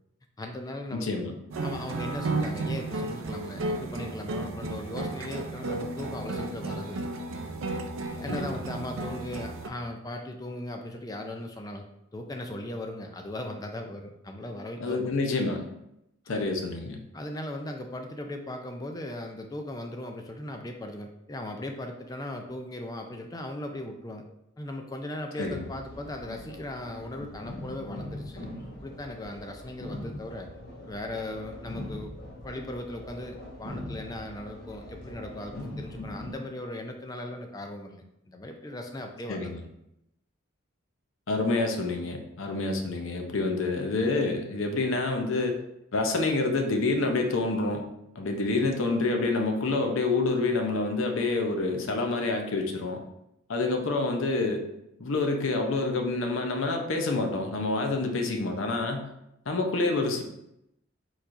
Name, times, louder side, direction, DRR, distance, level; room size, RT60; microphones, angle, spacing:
voice 1, 0.4-1.1 1.6-7.1 8.2-11.8 12.1-15.1 16.2-16.4 17.1-24.2 24.6-28.5 28.8-30.5 30.8-32.1 32.4-39.7, left 1 dB, 20° left, 4 dB, 0.4 m, -38 dB
voice 2, 0.9-1.3 8.3-8.4 14.8-15.7 16.3-17.0 25.4-25.7 39.3-39.6 41.3-45.6 45.9-47.9 48.2-53.0 53.5-54.6 55.0-59.1 59.5-60.2, left 3 dB, 80° left, 3 dB, 0.7 m, -27 dB
sound 1, 1.5-9.7, right 2 dB, 80° right, 0.5 m, -33 dB
sound 2, 25.4-36.3, left 1 dB, 50° left, 1.3 m, -41 dB
4.6 x 4.0 x 2.5 m, 0.83 s
head